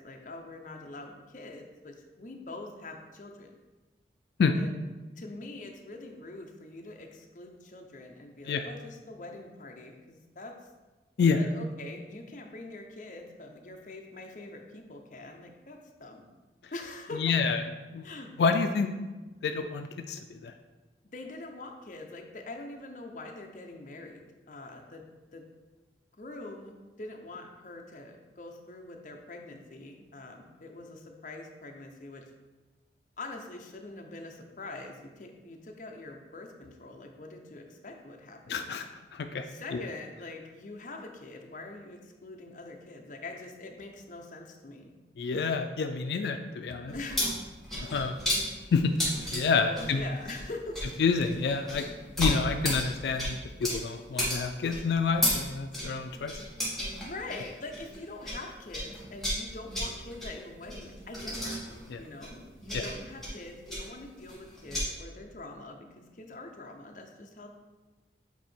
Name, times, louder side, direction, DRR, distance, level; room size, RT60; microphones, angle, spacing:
voice 1, 0.0-3.6 4.5-4.7 5.2-10.7 11.4-16.3 16.7-17.5 18.0-18.3 21.0-25.0 25.3-25.4 26.2-32.2 33.2-38.7 39.4-44.9 46.9-47.2 49.6-50.8 57.0-61.6 61.9-67.5, left 2 dB, 45° left, 2 dB, 0.7 m, -44 dB
voice 2, 17.1-17.6 17.9-18.0 18.4-18.9 19.4-20.5 38.5-38.8 39.1-39.5 39.7-39.8 45.2-46.9 47.7-48.2 48.7-50.0 51.0-51.9 52.2-56.4 61.9-62.0 62.7-62.8, left 5 dB, 70° left, 6 dB, 0.4 m, -28 dB
sound 1, 46.9-58.4 58.7-64.9, equal, ahead, 1.4 m, -34 dB
8.1 x 2.7 x 4.4 m, 1.2 s
head